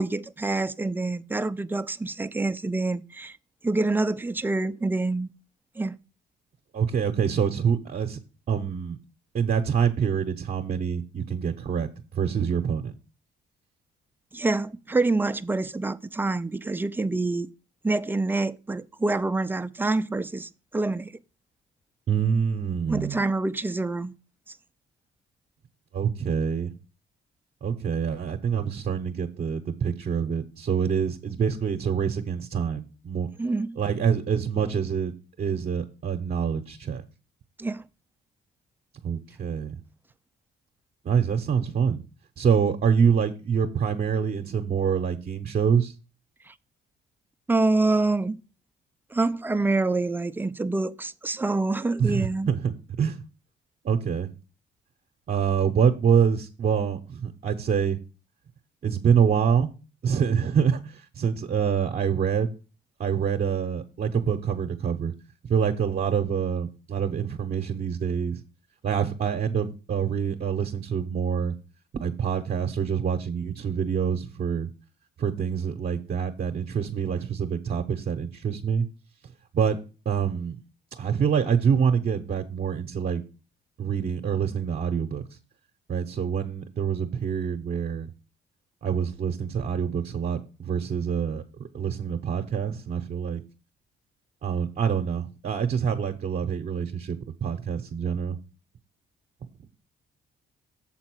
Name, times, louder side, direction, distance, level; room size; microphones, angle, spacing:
voice 1, 0.0-3.4 3.6-5.3 5.8-6.0 14.3-17.5 17.8-21.1 22.9-24.1 24.5-24.6 33.4-33.8 37.6-37.8 46.5-46.6 47.5-48.4 49.1-52.5, right 2 dB, 10° right, 0.4 m, -26 dB
voice 2, 6.7-8.2 8.5-9.0 9.3-11.9 12.1-12.9 22.1-23.2 25.9-26.7 27.6-33.3 33.8-35.1 35.4-37.0 39.0-39.8 41.0-42.0 42.4-45.9 52.0-52.7 53.0-53.2 53.8-54.3 55.3-58.0 58.8-59.7 60.0-62.5 63.0-65.1 65.4-68.4 68.8-71.5 72.0-74.7 75.2-78.8 79.5-79.8 80.0-80.6 81.0-83.2 83.8-85.2 85.9-88.1 88.8-93.4 94.4-98.4, right 7 dB, 45° right, 0.9 m, -26 dB
7.5 x 4.0 x 6.1 m
cardioid pair, 90°, 20 cm